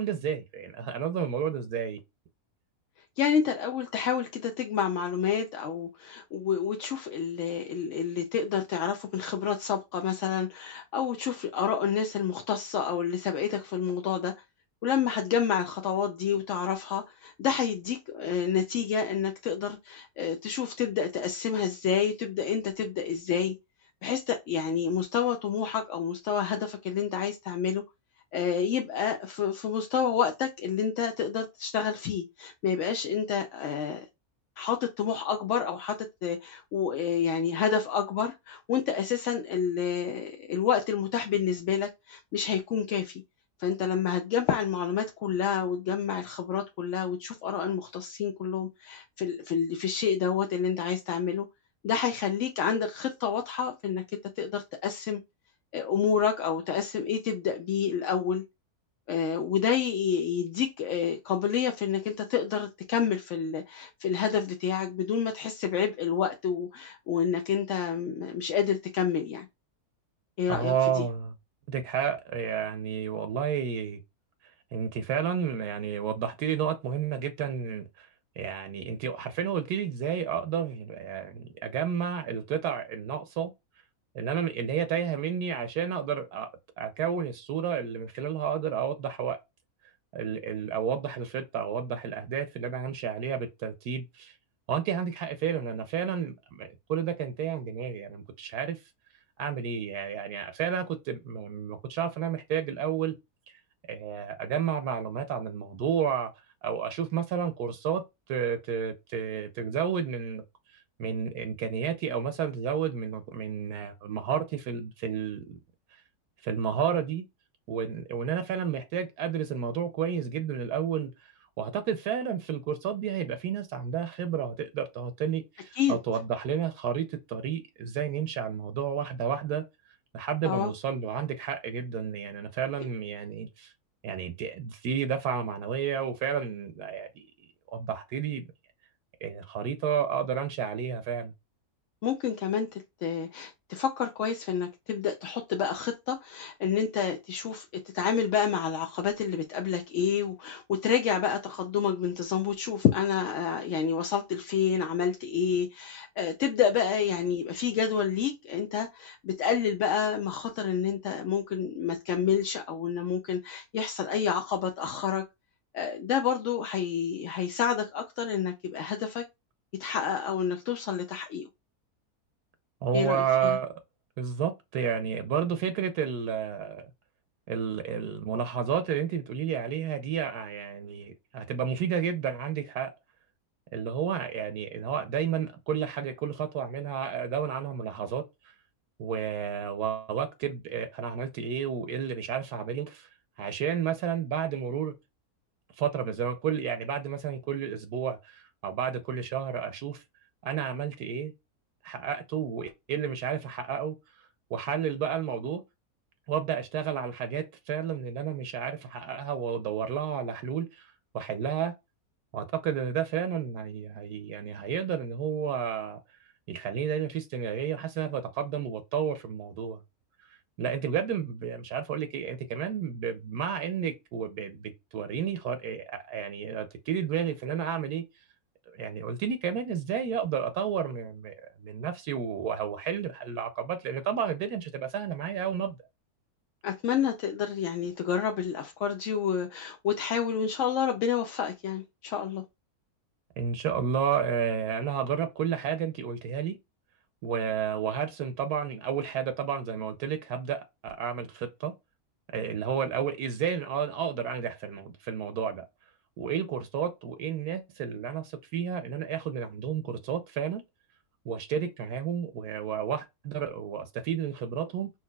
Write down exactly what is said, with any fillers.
ده إزاي؟ يعني أ أنظّم الموضوع ده إزاي؟ يعني أنت الأول تحاول كده تجمع معلومات أو و وتشوف ال ال اللي تقدر تعرفه من خبرات سابقة مثلًا، أو تشوف آراء الناس المختصة أو اللي سبقتك في الموضوع ده، ولمّا هتجمّع الخطوات دي وتعرفها، ده هيدّيك آآ نتيجة إنك تقدر آآ تشوف تبدأ تقسّمها إزاي، تبدأ أنت تبدأ إزاي، بحيث ت يعني مستوى طموحك أو مستوى هدفك اللي أنت عايز تعمله آآ يبقى في في مستوى وقتك اللي أنت تقدر تشتغل فيه. ما يبقاش أنت آآ حاطط طموح أكبر أو حاطط ويعني هدف أكبر وأنت أساسًا ال الوقت المتاح بالنسبة لك مش هيكون كافي، فأنت لمّا هتجمّع المعلومات كلّها وتجمّع الخبرات كلّها وتشوف آراء المختصين كلّهم في ال في ال في الشيء دوّة اللي أنت عايز تعمله، ده هيخلّيك عندك خطة واضحة في إنك أنت تقدر تقسّم أ أمورك أو تقسّم إيه تبدأ بيه الأول. آآ وده ي يدّيك آآ قابلية في إنّك أنت تقدر تكمّل في ال في الهدف بتاعك بدون ما تحس بعبء الوقت و وإنّك أنت م مش قادر تكمّل يعني، إيه رأيك في دي؟ آه، عندِك حق، يعني والله أنتِ فعلًا يعني وضّحتِ لي نُقط مهمة جدًا، يعني أنتِ حرفيًا قُلتِ لي إزاي أقدر يعني أجمّع القطع الناقصة اللي أنا م اللي هي تايهة منّي عشان أقدر أ أكوّن الصورة اللي من خلالها أقدر أوضّح وقت ال ال أو أوضّح الخطة أو أوضّح الأهداف اللي أنا هامشي عليها بالترتيب. هو أنتِ عندِك حق فعلًا، أنا فعلًا م كل ده كان تايه عن دماغي، أنا ما كنتش عارف أعمل إيه، يع يعني فعلًا أنا كنت م ما كنتش أعرف إن أنا محتاج الأول آآ أجمّع معلومات عن الموضوع أو أشوف مثلًا كورسات ت ت ت تزوّد من من إمكانياتي أو مثلًا تزوّد من من مهارتي في ال في ال في المهارة دي، وإن وإن أنا فعلًا محتاج أدرس الموضوع كويس جدًا الأول، وأعتقد فعلًا في الكورسات دي هيبقى في ناس عندها خبرة هتقدر تحط لي أو أكيد، توضح لنا خريطة طريق إزاي نمشي على الموضوع واحدة واحدة لحد ما آه، نوصل له، عندِك حق جدًا، يعني أنا فعلًا يعني يعني أنتِ اديتيني دفعة معنوية وفعلًا يعني وضحتِ لي آآ خريطة أقدر أمشي عليها فعلًا. ممكن كمان تت تفكّر كويس في إنّك تبدأ تحُط بقى خطة إن أنت تشوف تتعامل بقى مع العقبات اللي بتقابلك إيه، و وتراجع بقى تقدُّمك بانتظام وتشوف أنا آآ يعني وصلت لفين، عملت إيه، آآ تبدأ بقى يعني يبقى في جدول ليك أنت بتقلِّل بقى مخاطر إن أنت ممكن ما تكمّلش أو إن ممكن يحصل أي عقبة تأخّرك، آآ ده برضه هي هيساعدك أكتر إنّك يبقى هدفك يتحقق أو إنّك توصل لتحقيقه. إيه هو رأيك فيها؟ بالضبط، يعني برضه فكرة ال ال الملاحظات اللي أنتِ بتقولي لي عليها دي ع يعني هتبقى مفيدة جدًا، عندِك حق، اللي هو يعني اللي هو دايمًا كل حاجة كل خطوة أعملها أدوّن عنها ملاحظات و و واكتب آآ أنا عملت إيه وإيه اللي مش عارف أعمله، عشان مثلًا بعد مرور فترة من الزمن كل يعني بعد مثلًا كل أسبوع أو بعد كل شهر أشوف أنا عملت إيه، حققته وإيه اللي مش عارف أحققه، وأحلل بقى الموضوع وأبدأ أشتغل على الحاجات فعلًا اللي أنا مش عارف أحققها وأدوّر لها على حلول وأحلها، وأعتقد إن ده فعلًا هي هي يعني هيقدر إن هو يخلّيني دايمًا في استمرارية وحاسس إن أنا باتقدّم وباتطوّر في الموضوع. لأ أنتِ بجد ب مش عارف أقول لِك إيه، أنتِ كمان ب مع إنِّك وب بتورّيني خ آآ يعني رتّبتِ لي دماغي في إن أنا أعمل إيه، يعني قُلتِ لي كمان إزاي أقدر أطوّر من م من نَفْسي و وأحل العقبات، لإن طبعًا الدنيا مش هتبقى سهلة معايا أول ما أبدأ. أتمنى تقدر يعني تجرّب الأفكار دي و وتحاول وإن شاء الله ربنا يوفقك يعني، إن شاء الله. إن شاء الله آآ أنا هاجرّب كل حاجة أنتِ قُلتيها لي و وهارسم طبعًا أول حاجة طبعًا زي ما قُلت لِك هابدأ أ أعمل خطة آآ اللي هو الأول إزاي أ أقدر أنجح في الموض في الموضوع ده، وإيه الكورسات وإيه الناس اللي أنا أثق فيها إن أنا آخُد من عندهم كورسات فعلًا وأشترك معاهم و و وأحضر وأستفيد من خبراتهم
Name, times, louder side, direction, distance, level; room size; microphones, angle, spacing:
voice 1, 0.0-2.0 70.5-71.3 71.7-74.0 74.7-78.1 78.4-83.5 84.1-86.5 86.8-89.4 90.1-94.3 94.7-98.8 99.4-103.1 103.9-106.3 106.6-110.4 111.0-115.6 116.4-117.2 117.7-121.3 121.6-129.7 130.1-133.7 134.0-137.2 137.7-138.4 139.2-141.3 172.8-173.7 174.2-176.9 177.5-182.9 183.7-188.5 189.0-193.1 193.4-194.9 195.8-200.0 200.4-201.3 201.8-203.9 204.5-205.6 206.3-211.7 212.3-216.0 216.5-219.8 220.6-228.0 228.7-235.8 243.4-246.6 247.2-251.7 252.3-255.6 256.2-260.6 261.3-264.9, right 8 dB, 85° right, 1.2 m, -31 dB
voice 2, 3.2-14.3 14.8-23.5 24.0-27.8 28.3-34.0 34.6-36.0 36.2-43.2 43.6-51.5 51.8-54.0 54.4-55.2 55.7-58.4 59.1-69.5 70.4-71.0 125.8-126.0 130.4-130.7 142.0-147.7 147.9-165.2 165.7-169.2 169.8-171.5 172.9-173.6 236.6-242.4, left 8 dB, 65° left, 0.7 m, -29 dB
5.7 x 3.0 x 2.2 m
omnidirectional pair, 1.6 m